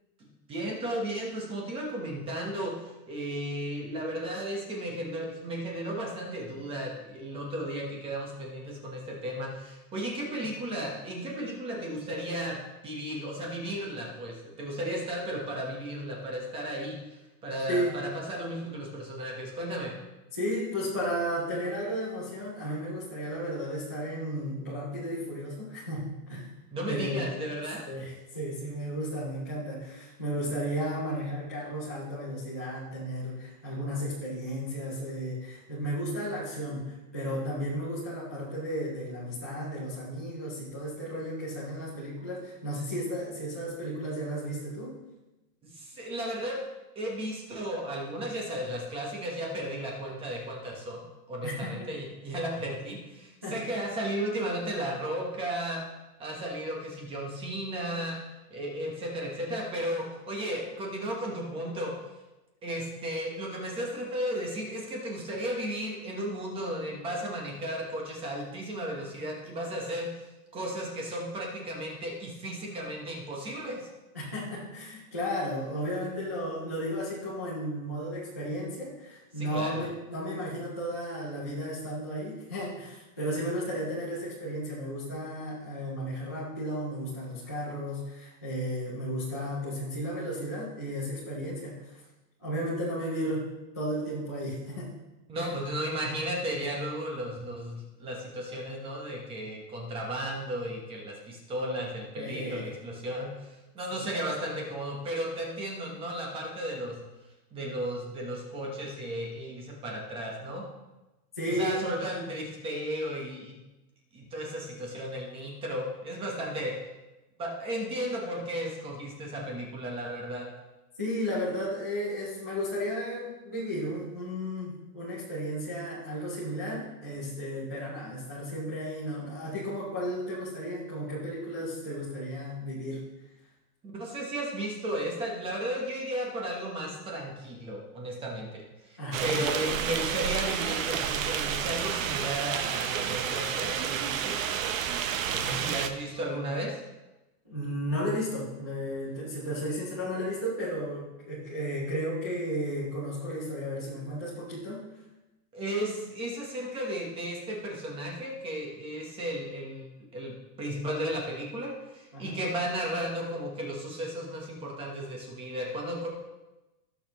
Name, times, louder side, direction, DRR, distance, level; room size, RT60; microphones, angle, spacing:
voice 1, 0.2-20.0 26.7-27.8 45.6-46.6 46.9-55.8 56.2-58.2 58.5-61.9 62.6-73.9 79.4-79.9 95.3-107.0 107.5-110.6 111.5-113.6 114.1-116.8 117.4-120.5 133.8-144.5 145.3-146.8 155.5-166.1, equal, 10° right, -1 dB, 1.1 m, -34 dB
voice 2, 20.3-26.5 26.9-27.2 27.8-45.0 51.4-51.9 53.4-53.6 74.1-92.0 92.4-93.5 93.7-94.9 95.3-95.5 102.2-102.7 103.9-104.0 111.3-111.8 121.0-133.0 139.0-139.3 145.2-145.7 146.3-146.5 147.4-154.9 162.1-162.4, equal, 10° left, -12 dB, 0.3 m, -34 dB
sound 1, 139.1-145.9, right 9 dB, 55° right, 0.8 m, -30 dB
18.0 x 6.7 x 3.0 m, 1.0 s
supercardioid pair, 175°, 49 cm